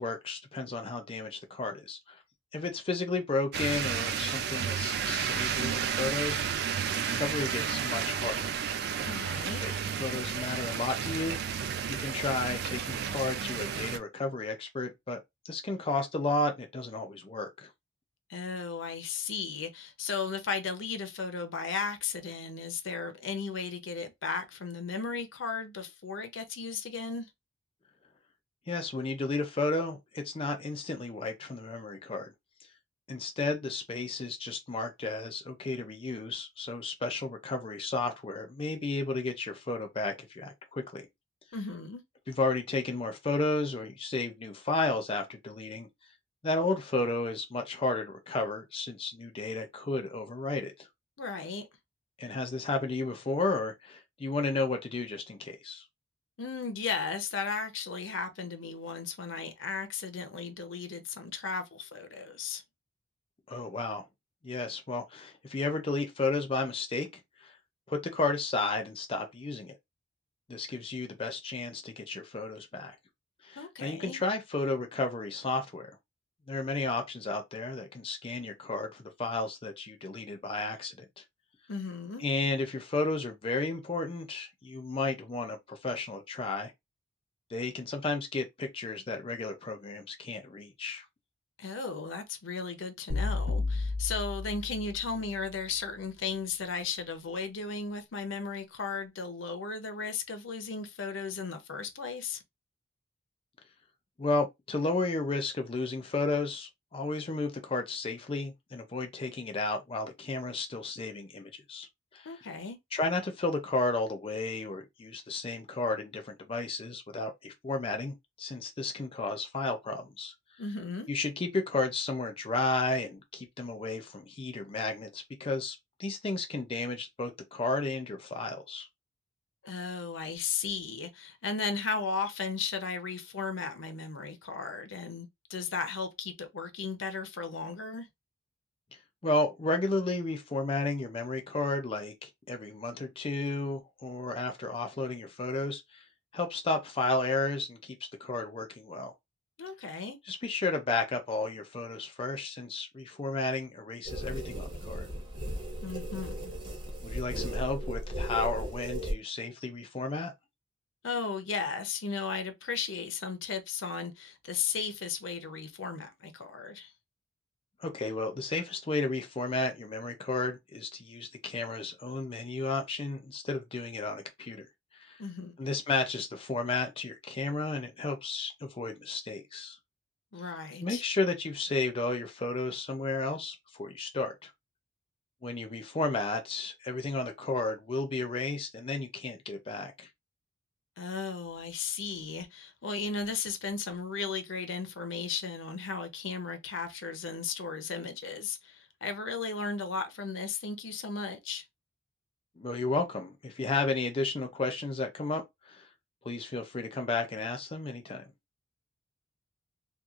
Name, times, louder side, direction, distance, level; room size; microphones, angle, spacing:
voice 1, 0.0-2.2 2.5-6.5 7.1-8.5 9.6-15.2 15.4-17.7 28.7-32.3 33.1-41.0 42.3-45.9 46.4-50.9 52.2-55.8 63.5-64.0 64.4-67.5 67.9-69.7 70.5-73.0 73.4-75.9 76.5-81.2 82.2-86.7 87.5-91.1 104.2-111.9 112.1-112.4 112.9-120.3 121.1-128.9 139.2-146.0 146.3-149.1 150.3-155.1 157.0-160.3 167.8-174.7 174.9-175.2 175.6-179.8 180.8-184.5 185.4-190.1 202.6-205.9 206.3-208.2, left 3 dB, 30° left, 0.4 m, -33 dB
sound 1, 3.5-14.0, right 8 dB, 55° right, 0.3 m, -32 dB
voice 2, 9.0-9.6 18.3-27.3 41.5-42.0 51.2-51.7 56.4-62.6 73.6-74.2 81.7-82.2 91.6-102.4 112.2-112.8 120.6-121.1 129.6-138.1 149.6-150.2 155.8-156.5 161.0-166.9 175.2-175.5 180.3-181.0 191.0-201.6, left 5 dB, 85° left, 0.6 m, -35 dB
sound 2, 93.1-95.3, left 3 dB, 85° right, 1.0 m, -32 dB
sound 3, 154.1-159.1, equal, 25° right, 0.6 m, -36 dB
2.9 x 2.2 x 2.4 m
head